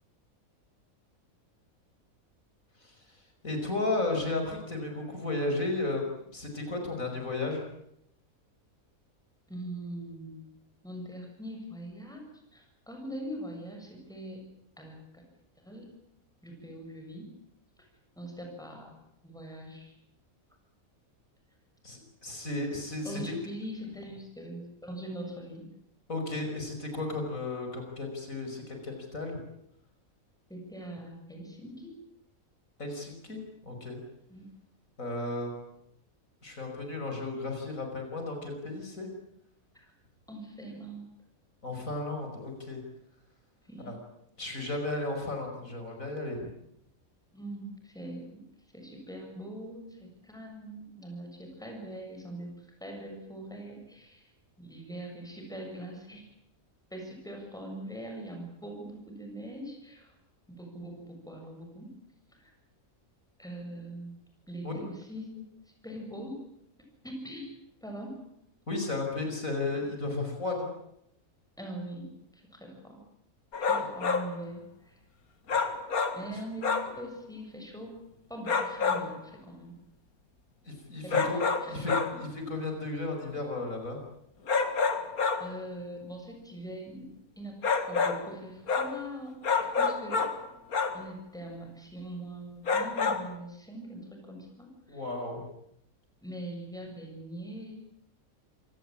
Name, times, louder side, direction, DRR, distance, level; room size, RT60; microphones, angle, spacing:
voice 1, 2.8-3.2 3.4-7.6 21.8-23.3 26.1-29.4 32.8-34.0 35.0-35.5 36.4-39.1 41.6-42.8 43.8-44.0 44.4-46.5 64.6-64.7 68.7-70.7 73.8-73.9 75.5-75.6 80.6-81.4 81.7-84.0 94.9-95.5, left 2 dB, 65° left, 3 dB, 6.0 m, -34 dB
voice 2, 9.5-10.5 10.8-12.2 12.5-14.5 14.8-15.3 15.6-16.0 16.4-17.3 18.2-18.9 19.2-19.9 23.0-25.7 30.5-32.0 34.3-34.5 38.4-38.5 39.7-39.9 40.3-41.1 43.6-44.0 47.3-48.4 48.7-52.5 52.8-54.3 54.6-56.3 56.9-60.1 60.5-61.9 62.3-62.5 63.4-64.2 64.5-65.5 65.8-66.4 67.0-67.5 67.8-68.2 71.6-73.0 73.6-75.0 76.1-78.0 78.3-79.8 81.0-82.0 85.4-87.1 87.4-89.3 89.6-90.3 90.9-95.0 96.2-97.8, right 1 dB, ahead, 2 dB, 7.1 m, -42 dB
sound 1, 73.5-74.3 75.5-76.3 76.6-77.0 78.5-79.2 81.1-82.2 84.5-85.6 87.6-88.3 88.7-89.0 89.4-90.5 90.7-91.0 92.7-93.3, left 4 dB, 85° left, 2.4 m, -28 dB
27.0 x 19.0 x 8.8 m, 0.76 s
omnidirectional pair, 1.5 m